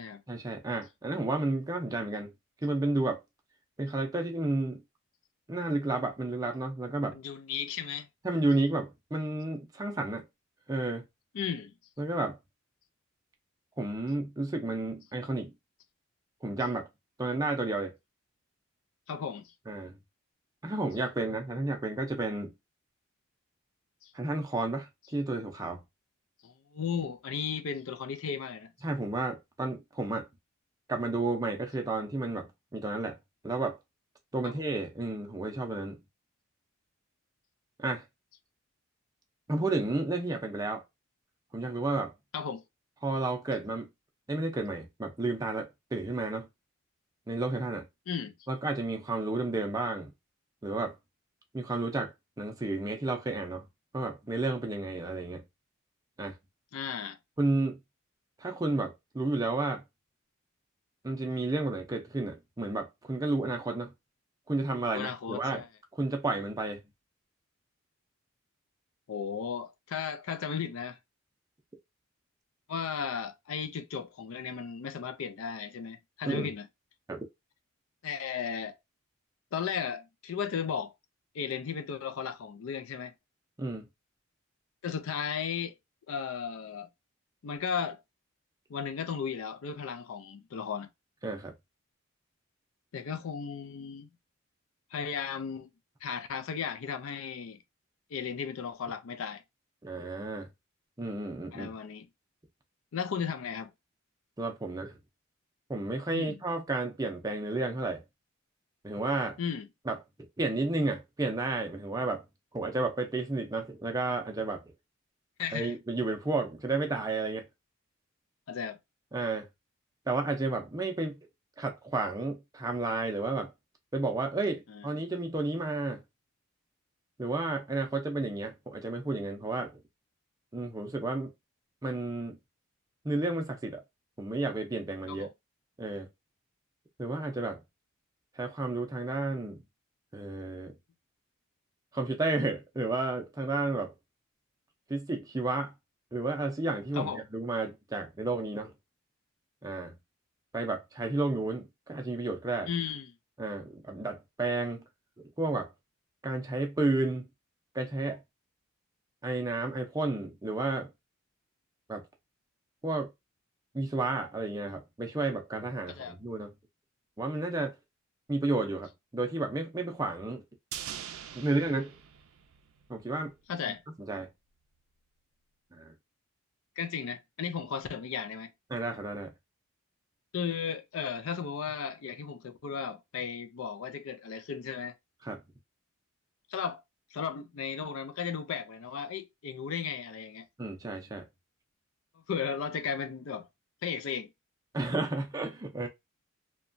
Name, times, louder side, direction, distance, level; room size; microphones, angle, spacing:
voice 1, 0.3-2.3 2.6-3.2 3.8-4.8 5.5-7.2 8.2-10.2 10.7-11.0 12.0-12.4 13.8-15.5 16.4-16.9 17.2-17.9 19.7-19.9 20.6-22.5 24.1-25.8 28.8-30.3 30.9-33.2 33.4-33.8 34.3-36.0 37.8-38.0 39.5-40.8 41.5-42.1 43.0-43.9 44.3-46.5 47.3-47.8 48.5-50.1 50.6-51.0 51.5-53.7 53.9-55.4 56.2-56.3 57.4-57.8 58.4-59.8 61.0-63.9 64.5-65.6 65.9-66.8 76.3-76.5 77.1-77.2 83.6-83.9 91.2-91.5 99.8-100.5 101.0-101.7 104.4-105.0 105.7-108.0 108.8-109.4 109.9-112.2 112.5-114.6 115.5-117.4 119.1-119.5 120.1-121.2 121.6-123.5 123.9-126.0 127.2-129.8 130.5-131.3 131.8-132.4 133.0-133.8 134.2-135.3 135.8-136.1 137.0-137.6 138.4-139.6 140.1-140.7 141.9-143.9 144.9-145.7 146.1-148.7 149.6-150.0 150.5-152.7 153.4-154.8 155.2-155.7 156.2-157.3 157.7-158.2 159.2-160.9 161.9-162.0 162.8-163.1 163.7-166.5 167.2-167.7 168.3-170.4 171.3-171.9 172.9-173.3 174.1-174.3 175.7-175.9 178.7-179.3 185.2-185.4 190.6-191.2 194.7-195.9, right 2 dB, 15° right, 0.5 m, -32 dB
voice 2, 7.1-8.1 11.3-11.7 19.1-19.5 24.0-24.1 26.4-28.7 42.3-42.6 48.1-48.3 56.7-57.2 64.9-65.7 69.1-71.0 72.7-76.7 78.0-78.8 79.5-80.9 81.3-83.1 84.8-85.7 86.1-86.9 87.4-88.0 88.7-90.9 92.9-94.1 94.9-95.7 96.0-97.6 98.1-99.4 101.5-102.1 102.9-103.7 106.1-106.4 109.4-109.7 115.4-115.7 118.5-118.8 124.7-124.9 135.1-135.3 146.9-147.2 152.7-153.1 165.9-166.1 173.5-173.8 176.8-178.5 180.3-184.9 186.5-186.8 187.1-190.5 192.2-193.5 193.8-194.3, left 7 dB, 75° left, 0.4 m, -35 dB
sound 1, 170.7-173.1 173.4-173.5, right 9 dB, 80° right, 0.4 m, -43 dB
2.8 x 2.2 x 2.5 m
head